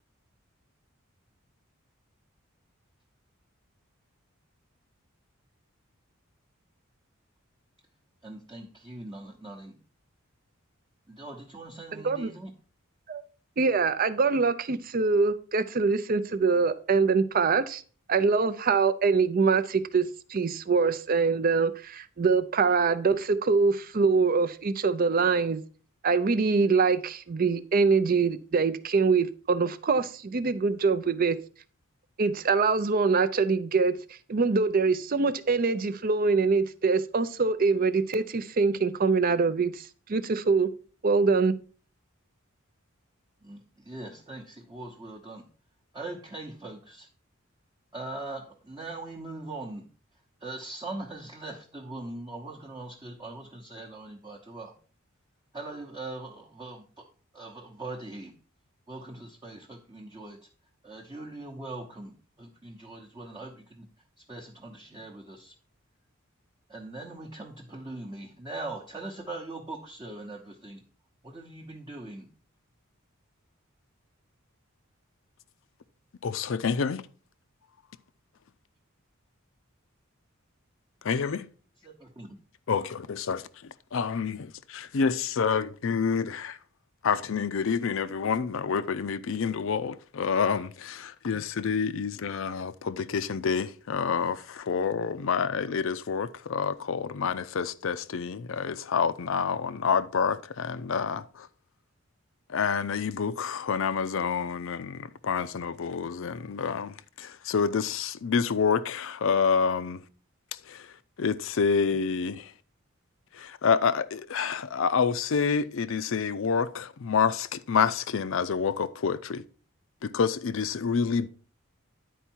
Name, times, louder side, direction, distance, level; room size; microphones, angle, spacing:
voice 1, 8.2-9.8 11.1-12.5 43.4-45.5 45.9-47.1 47.9-49.8 50.1-54.7 55.5-57.1 57.3-58.3 58.9-60.5 60.8-63.9 64.2-65.5 66.7-70.8 71.2-72.3 81.8-82.4, right 2 dB, 20° right, 0.9 m, -41 dB
voice 2, 13.6-17.8 18.1-25.6 26.0-31.4 32.2-33.9 34.3-40.7 41.0-41.5, right 4 dB, 40° right, 0.5 m, -24 dB
voice 3, 76.2-77.0 81.0-81.5 82.7-83.4 83.9-86.6 87.0-101.5 102.5-110.0 110.7-110.9 111.2-112.5 113.3-119.4 120.0-121.3, left 6 dB, 65° left, 0.5 m, -28 dB
10.0 x 4.6 x 4.4 m
head